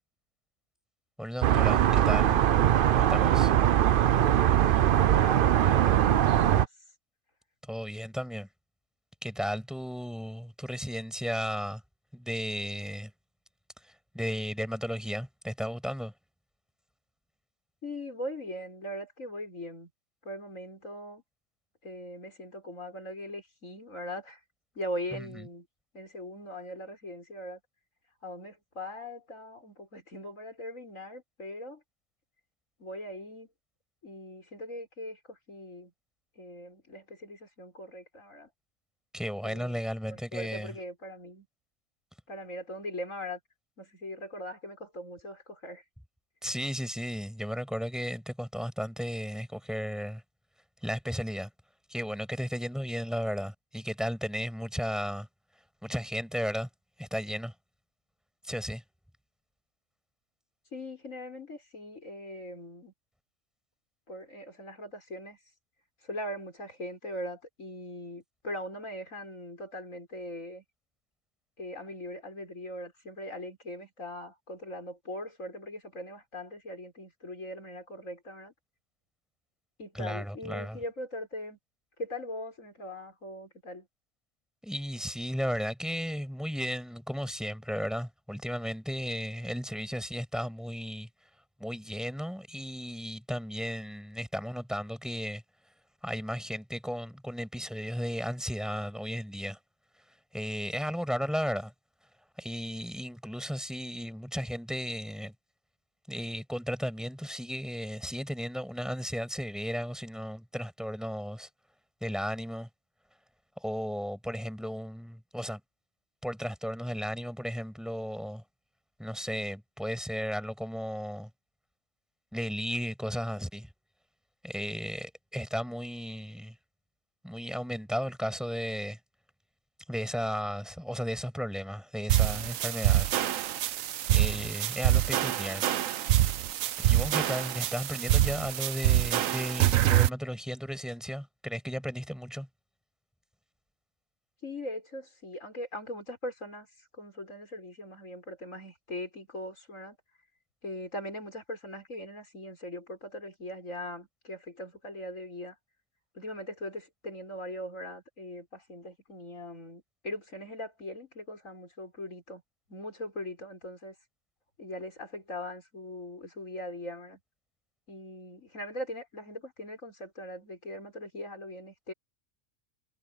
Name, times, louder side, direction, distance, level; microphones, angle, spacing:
voice 1, 1.2-2.4 2.9-3.5 7.7-8.5 9.2-11.8 12.1-13.1 14.1-16.1 39.1-40.7 46.4-50.2 50.8-51.5 51.9-55.3 55.8-56.7 57.0-57.5 58.5-58.8 79.9-80.8 84.6-91.1 91.6-95.4 96.0-99.6 100.3-101.7 102.4-105.3 106.1-111.5 112.0-112.7 113.6-115.6 116.2-118.4 119.0-121.3 122.3-123.7 124.4-126.5 127.2-129.0 129.9-133.2 134.1-135.6 136.8-142.5, equal, ahead, 7.7 m, -34 dB
sound 1, 1.4-6.7, right 11 dB, 60° right, 0.6 m, -22 dB
voice 2, 5.1-6.7 17.8-19.9 20.2-21.2 21.8-24.4 24.7-25.7 25.9-27.6 28.2-31.8 32.8-33.5 34.0-35.9 36.4-38.5 39.4-39.8 40.1-41.5 42.3-43.4 43.8-45.8 60.7-62.9 64.1-65.4 66.0-70.6 71.6-78.5 79.8-81.6 82.0-83.9 144.4-150.0 150.6-155.6 156.1-162.4 162.7-163.9 164.6-167.2 167.9-171.9, left 1 dB, 75° left, 6.8 m, -40 dB
sound 2, 132.1-140.1, right 13 dB, 85° right, 1.1 m, -26 dB
omnidirectional pair, 1.4 m